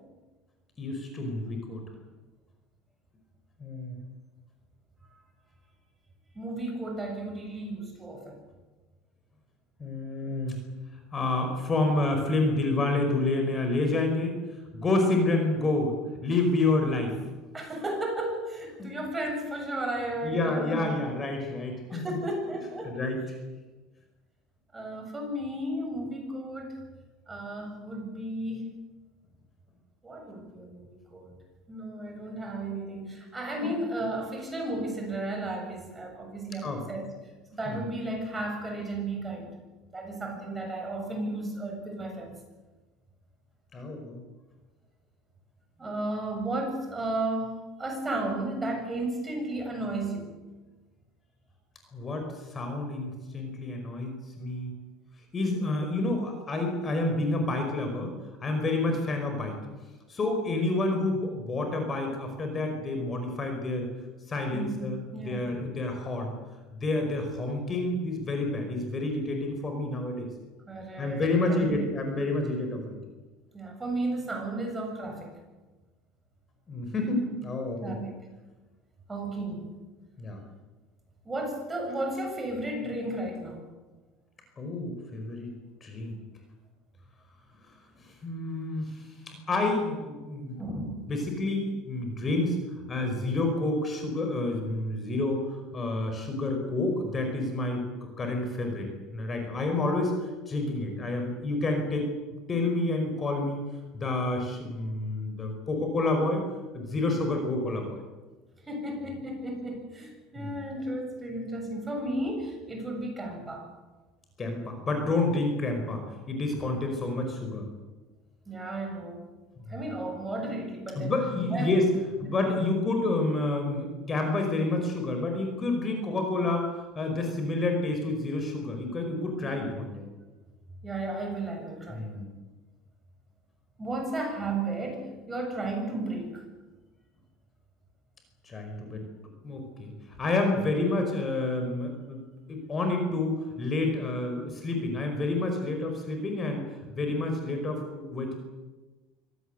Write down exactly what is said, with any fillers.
Used to movie quote. Hmm. Movie quote that you really use too often. Hmm. Uh, from uh, film Dilwale Dulhania Le Jayenge. Go Simran, go. Live your life. To your friends for sure, I heard. Yeah, yeah, yeah. Right, right. Right. Uh, for me, a movie quote uh, would be, what would be a movie quote? No, I don't have anything. I, I mean, uh, a fictional movie Cinderella. I guess uh, obviously I'm obsessed. Oh. So that would be like have courage and be kind. That is something that I often use uh, with my friends. Oh. Uh, what's uh, a sound that instantly annoys you? What sound instantly annoys me is, uh, you know, I, I am being a bike lover. I am very much fan of bike. So anyone who b- bought a bike after that, they modified their silencer, Yeah. their their horn, their their honking is very bad. It's very irritating for me nowadays. I'm very much Correct. irritated. I'm very much irritated of it. Yeah, for me, the sound is of traffic. Oh, Traffic. Honking. yeah. What's the what's your favorite drink right now? Oh, favorite drink. Hmm. I mm, basically mm, drinks uh, zero coke sugar, uh, mm, zero uh, sugar coke. That is my c- current favorite. Right, I am always drinking it. I am. You can take tell me and call me the sh- mm, the Coca Cola boy, zero sugar Coca Cola boy. Yeah, interesting, interesting. For me, it would be Campa. Campa, but don't drink Campa. It is contains so much sugar. Yeah, I know. I mean, oh, moderately, but then, But y- yes, yeah, but you could um, um, Campa is very much sugar, but you could drink Coca Cola, uh, the similar taste with zero sugar. You could, you could try it one day. yeah, yeah, I will, I will try. Hmm. What's a habit you're trying to break? Trying to bet. Okay, I am very much um, on into late uh, sleeping. I am very much late of sleeping and very much late of wake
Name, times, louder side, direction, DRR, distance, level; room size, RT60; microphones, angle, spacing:
voice 1, 0.8-1.8 3.6-4.0 9.8-10.6 11.1-14.4 14.7-16.0 16.2-17.2 18.8-18.9 20.2-22.0 22.8-23.2 36.6-36.8 37.7-37.8 43.7-44.2 51.9-54.7 55.3-58.1 58.4-59.6 60.1-63.9 64.3-65.0 65.3-66.3 66.7-70.3 71.0-73.0 76.7-78.0 80.2-80.4 84.6-85.5 85.8-86.2 87.6-87.7 88.1-90.6 91.1-92.6 92.9-95.5 95.7-97.9 98.2-100.1 100.5-102.1 102.5-103.6 103.9-106.5 106.7-108.0 110.4-110.5 114.4-117.7 121.0-121.9 122.2-130.1 131.9-132.3 138.4-139.1 139.4-139.9 140.2-142.2 142.5-146.6 146.9-148.3, left 2 dB, 25° left, 4 dB, 5.2 m, -29 dB
voice 2, 6.3-8.4 17.5-20.9 21.9-23.0 24.7-26.9 27.3-28.7 30.0-31.3 31.7-37.1 37.5-39.5 39.9-42.3 45.8-50.3 64.5-65.7 70.7-71.8 73.5-75.3 77.8-78.2 79.1-79.7 81.2-83.7 90.6-91.1 108.7-113.7 116.6-116.7 118.5-119.3 119.7-121.2 121.5-121.7 122.2-122.4 129.4-129.7 130.8-132.1 133.8-136.5, right 1 dB, 15° right, 3 dB, 7.3 m, -34 dB
25.0 x 17.5 x 8.2 m, 1.2 s
cardioid pair, 130°, 0 cm